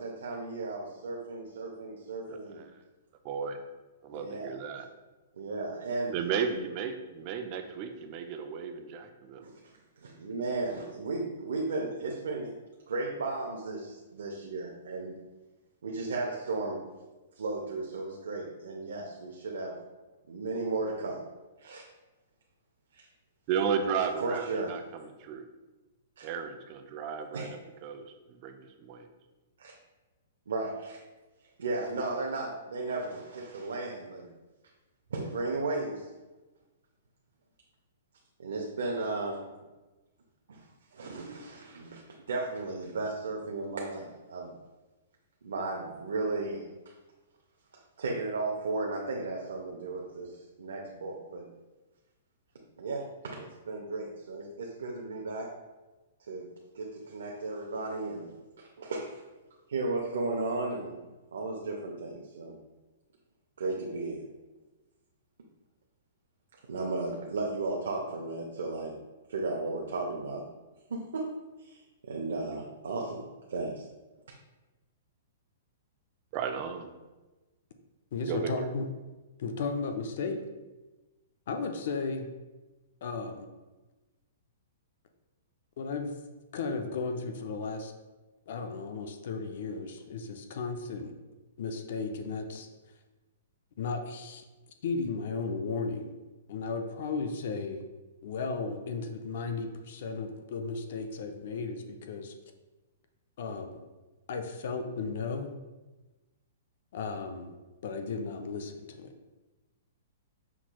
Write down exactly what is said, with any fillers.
That time of year, I was surfing, surfing, surfing. Boy, I'd love yeah. to hear that. Yeah, and there may, you may, you may next week you may get a wave in Jacksonville. Man, we we've been it's been great bombs this this year, and we just had a storm flow through, so it was great. And yes, we should have many more to come. The only drive around sure. is not coming through. Aaron's going to drive right up the coast and bring you some waves. Right. Yeah, no, they're not. They never hit the land, but they bring the waves. And it's been uh, definitely the best surfing of my life. Um, I've really taken it all forward, and I think it has something to do with this next book. But yeah, it's been great. So it's good to be back, to get to connect everybody and hear what's going on and all those different things. So great to be here. And I'm going to let you all talk for a minute until I figure out what we're talking about. And uh, awesome. Thanks. Right on. I guess we're talking, we're talking about mistake. I would say uh, what I've kind of gone through for the last, I don't know, almost thirty years is this constant mistake, and that's not heeding my own warning. And I would probably say well into ninety percent of the mistakes I've made is because uh, I felt the no, um, but I did not listen to it.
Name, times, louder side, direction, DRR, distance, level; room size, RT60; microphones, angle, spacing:
voice 1, 0.0-2.6 4.1-4.6 5.3-6.1 9.4-9.5 10.0-12.6 12.9-15.2 15.8-16.8 17.4-19.8 20.3-21.2 21.6-21.9 22.9-23.1 24.2-24.7 26.2-26.3 27.3-27.5 29.6-29.7 30.5-31.0 31.6-34.3 35.1-36.1 38.4-39.4 40.5-40.7 40.9-42.0 42.3-44.5 45.4-46.6 48.0-51.5 52.8-55.5 56.3-56.5 56.7-59.2 59.7-61.0 61.3-62.6 63.6-64.2 66.7-69.0 69.3-70.4 70.9-71.3 71.6-73.9, right 3 dB, 90° right, -1 dB, 0.6 m, -35 dB
voice 2, 2.3-2.7 3.2-3.6 4.0-4.9 6.1-9.4 23.5-25.4 26.2-27.5 27.8-28.0 28.4-29.1 76.3-76.9 78.3-78.5, right 6 dB, 30° right, 6 dB, 0.3 m, -34 dB
voice 3, 78.1-78.9 79.4-80.4 81.5-82.3 83.0-83.5 85.8-86.1 86.5-87.9 88.5-91.1 91.6-92.7 93.8-94.4 94.8-96.1 96.5-97.8 98.2-102.3 103.4-103.7 104.3-105.6 106.9-107.6 107.8-109.1, left 4 dB, 55° left, 6 dB, 0.4 m, -35 dB
5.9 x 3.0 x 2.3 m, 1.2 s
hypercardioid pair, 165°, 0 cm